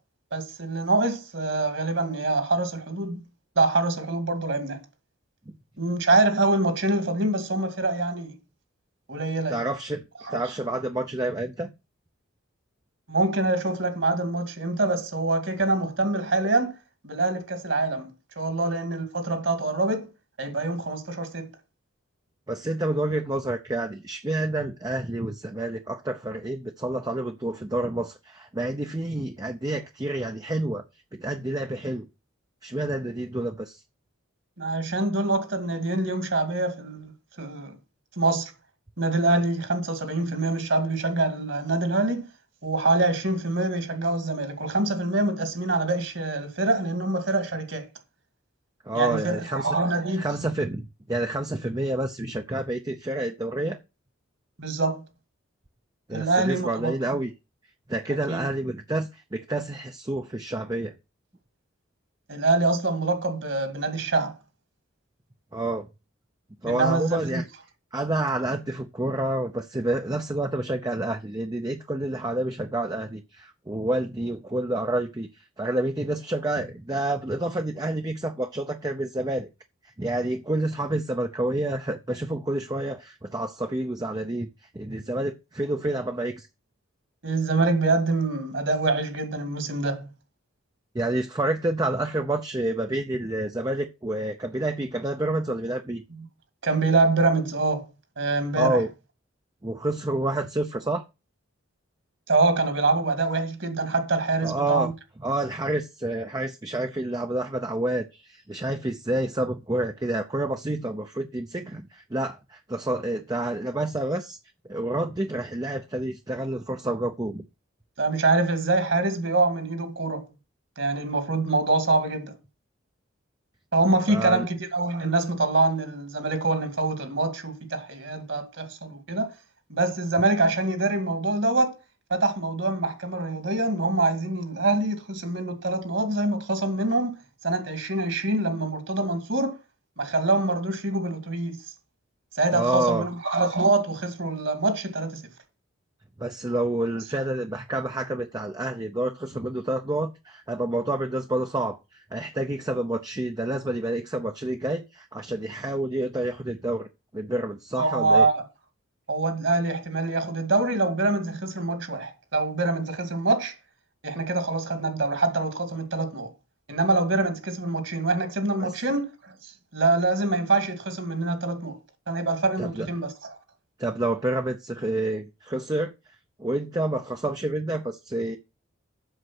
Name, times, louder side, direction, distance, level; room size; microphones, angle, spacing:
voice 1, 0.3-3.2 3.6-4.8 5.8-8.3 9.1-9.6 10.2-10.4 13.1-16.7 17.0-18.1 18.4-20.1 20.4-21.5 34.6-37.1 37.4-37.7 38.2-38.5 39.0-42.3 42.6-47.9 48.9-50.2 54.6-55.0 56.1-57.2 58.3-58.5 62.3-64.3 66.7-67.4 87.2-90.1 96.6-97.9 98.2-98.8 102.3-104.9 118.0-120.3 120.8-122.3 123.7-129.3 129.7-131.7 132.1-137.1 137.4-139.5 140.0-141.6 142.3-145.2 157.8-158.4 159.1-163.5 164.0-166.3 166.7-169.4 169.7-171.8 172.1-173.4, right 2 dB, 60° right, 2.2 m, -25 dB
voice 2, 9.5-10.0 10.3-11.7 22.5-30.8 31.2-32.1 32.6-33.8 48.9-49.8 50.2-53.8 56.1-57.3 57.9-60.9 65.5-65.9 66.6-67.5 67.9-79.5 80.0-84.5 84.7-86.5 90.9-96.0 98.6-98.9 99.6-101.0 104.4-104.9 105.2-114.4 114.7-117.4 124.1-124.5 142.5-143.1 146.2-156.9 157.1-158.3 172.6-172.9 173.8-175.9 176.4-178.4, right 1 dB, 20° right, 0.6 m, -28 dB
8.0 x 6.6 x 6.0 m
head